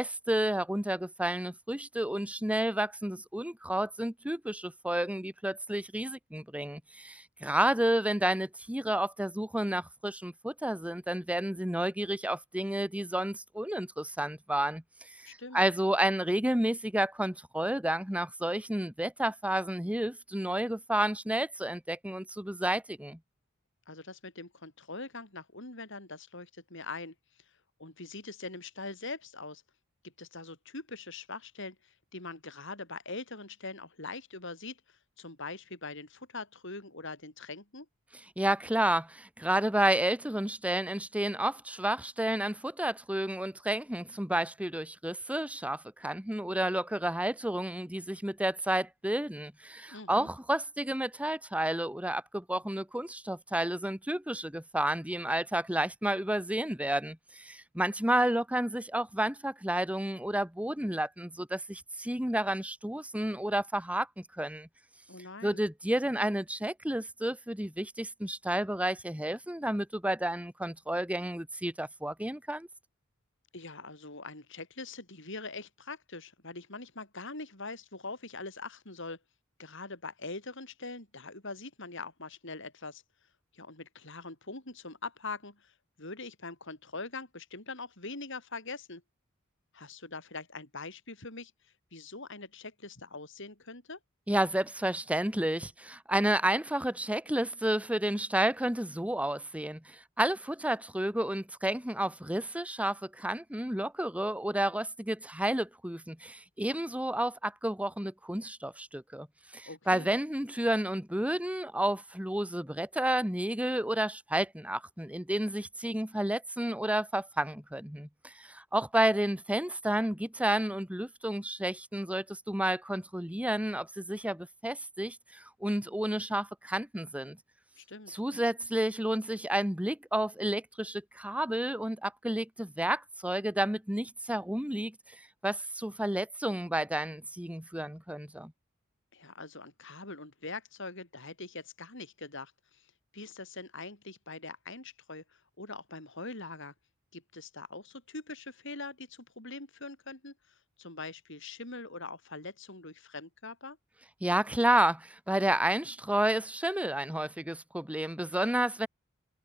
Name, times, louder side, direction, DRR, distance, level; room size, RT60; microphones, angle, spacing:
voice 1, 0.0-23.2 38.4-64.7 65.4-72.7 94.3-109.3 109.5-127.4 128.1-138.5 154.2-158.9, right 1 dB, 5° right, 2.3 m, -31 dB
voice 2, 15.2-15.6 23.9-27.1 27.8-29.6 30.0-37.9 49.9-50.3 65.1-65.6 73.5-79.2 79.6-83.0 83.5-89.0 89.7-91.5 91.9-94.0 109.7-110.1 127.8-128.1 139.1-142.9 143.1-146.7 147.1-153.8, left 3 dB, 65° left, 7.8 m, -43 dB
open air
head